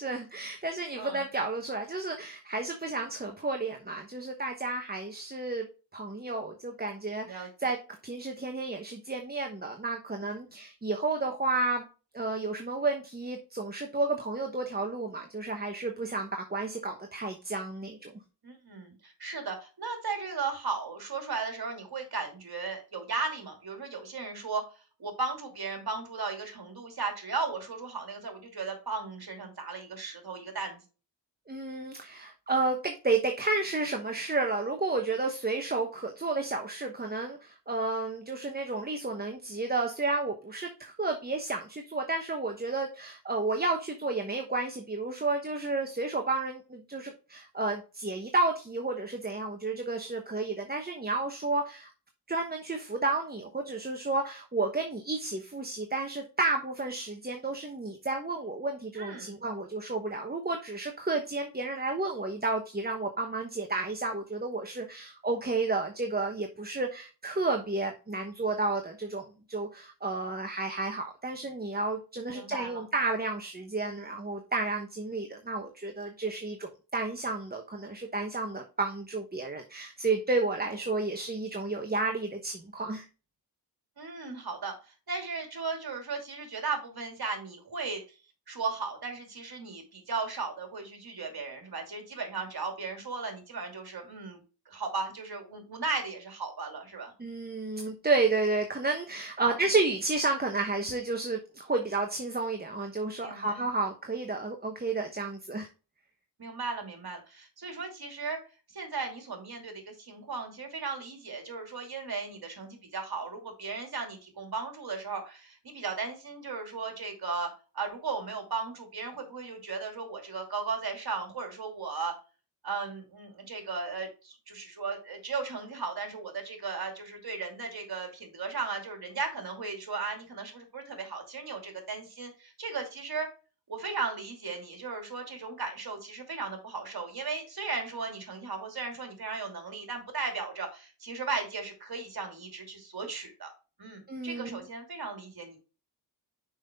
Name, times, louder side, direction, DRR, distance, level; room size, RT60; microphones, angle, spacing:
voice 1, 0.0-5.7 5.9-7.8 8.0-11.8 12.1-18.1 31.5-51.9 52.3-83.0 97.2-105.7 144.1-144.6, right 3 dB, 20° right, 4 dB, 1.1 m, -31 dB
voice 2, 7.2-7.7 18.4-24.6 25.0-30.8 58.9-59.4 72.3-72.9 84.0-88.0 88.5-94.4 94.7-97.1 99.4-99.6 103.2-103.6 106.4-108.4 108.7-117.5 117.7-122.1 122.6-133.3 133.7-143.5 143.8-145.6, right 4 dB, 60° right, 4 dB, 2.6 m, -36 dB
6.3 x 5.7 x 3.6 m, 0.33 s
wide cardioid pair, 85°, 43 cm